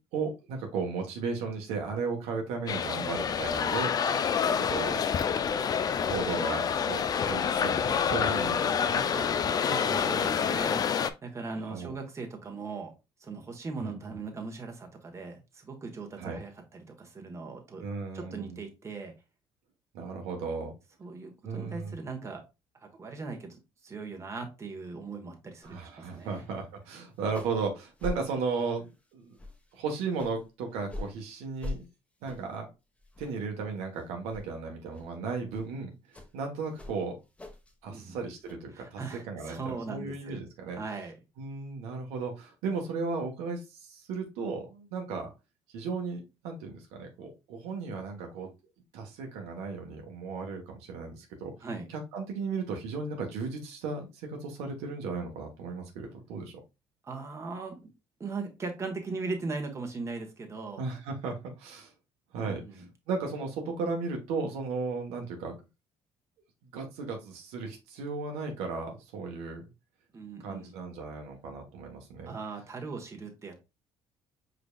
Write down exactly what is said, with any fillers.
を、なんかこうモチベーションにして、あれを買うために頑張るみたいなので、こう、ちょっと行動が取れますね。トラブルとかね。だからあの、小学生とかも、その欲しいもののためのがむしゃらさとかですごく上達がはい。早かったりとかするのとうーちょっと似ん。ていて、なるほど。そういうこうーとに対するん。なんか憧れじゃないけど、強いよなっていう思いもあったりするしますね。なるほど。なんかその、欲しいものとか、こう必死になんか、あ、手に入れるためになんか頑張んなきゃなんないみたいなのがない分、なんとなくこう、あっさうんうん。りしてるというか、達成感がないというか、そうなんそういうイメージでです。すかね。はい。うーん、なるほど。でもそれはお伺いすると、なんか非常に何て言うんですかね、こう、ご本人はなんかこう、達成感がないように思われるかもしれないんですけど、はい。客観的に見ると非常になんか充実した生活をされてるんじゃないのかなと思いますけれど、どうでしょう？ああ、ま、客観的に見れてないのかもしんないですけど。うんうはい。ん。なんかその外から見ると、そのなんていうか、ガツガツする必要はないから、そういううんうん。感じなんじゃないのかなと思いますね。ああ、足るを知るって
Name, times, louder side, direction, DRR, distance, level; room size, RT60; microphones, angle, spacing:
voice 1, 0.1-3.9 4.7-5.0 6.1-9.1 9.8-10.5 11.7-11.9 13.8-13.9 16.2-16.4 17.8-18.6 19.9-20.7 21.4-21.9 25.6-29.4 29.7-31.9 32.2-32.7 33.2-35.9 36.3-37.2 37.8-39.0 39.3-40.8 41.4-45.3 45.7-48.5 48.9-51.5 51.9-56.5 60.8-61.9 62.3-62.6 63.1-65.5 66.6-69.6 70.4-72.4, right 4 dB, 90° right, 2 dB, 1.2 m, -35 dB
sound 1, 2.7-11.1, left 7 dB, 40° left, 0.4 m, -28 dB
voice 2, 4.1-5.0 9.1-10.8 11.2-12.9 13.2-17.8 18.1-19.1 21.0-22.4 22.8-26.4 37.9-38.2 38.7-40.4 40.7-41.1 51.6-51.9 57.0-57.9 58.2-60.8 62.4-62.9 70.1-70.7 72.3-73.6, right 4 dB, 25° right, 3 dB, 1.3 m, -39 dB
sound 2, 25.6-25.8 26.1-26.5 26.8-26.9 27.2-27.7 28.0-28.2 28.7-29.0 29.4-30.4 30.9-31.1 31.6-31.8 32.2-32.6 33.0-33.5 33.8-34.0 34.3-34.5 34.9-35.1 35.5-35.7 36.1-36.3 36.7-37.7 38.0-38.5, left 2 dB, 10° left, 1.1 m, -41 dB
5.0 x 4.0 x 2.3 m, 0.26 s
cardioid pair, 100°, 10 cm